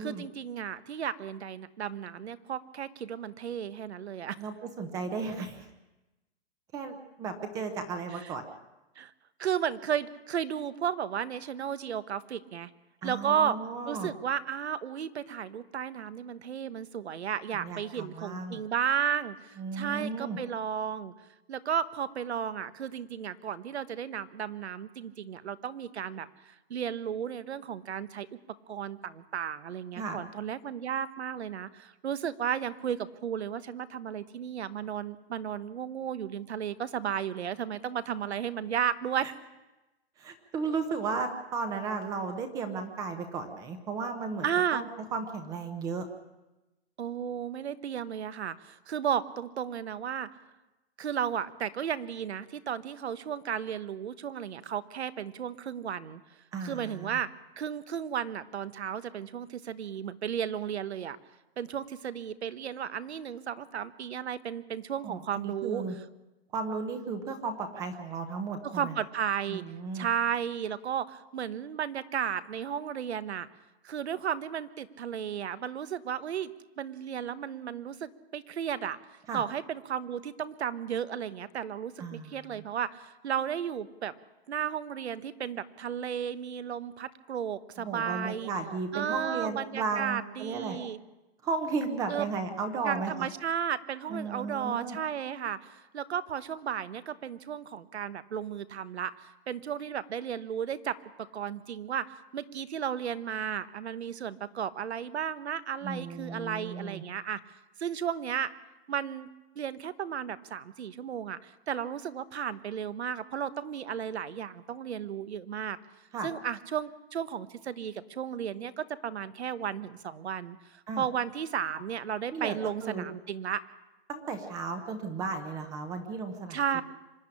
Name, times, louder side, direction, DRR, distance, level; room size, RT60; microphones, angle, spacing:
voice 1, 0.0-4.4 8.1-8.3 9.0-9.1 9.4-12.7 13.0-13.6 13.9-21.1 21.5-28.3 28.7-39.3 44.4-44.9 47.0-50.3 51.0-56.2 56.6-57.3 57.6-61.2 61.6-65.8 68.6-69.6 69.9-73.5 73.8-76.5 76.8-79.0 79.3-84.1 84.5-88.5 88.9-91.0 92.1-92.3 92.8-107.4 107.8-108.5 108.9-109.3 109.5-115.8 116.2-123.6 126.5-126.8, right 8 dB, 85° right, 15 dB, 1.3 m, -34 dB
voice 2, 4.4-5.7 6.7-8.4 13.0-14.1 17.5-18.6 19.6-20.4 30.0-30.2 39.2-39.3 40.2-44.4 44.7-46.1 56.5-57.2 65.0-65.9 66.5-68.9 69.5-70.1 79.3-79.4 82.0-82.6 87.8-90.8 91.4-93.3 94.1-95.0 105.8-107.0 116.1-116.3 120.9-121.0 122.3-123.0 124.1-126.8, right 4 dB, 10° right, 7 dB, 0.8 m, -35 dB
25.0 x 10.5 x 9.9 m, 1.0 s
hypercardioid pair, 170°, 32 cm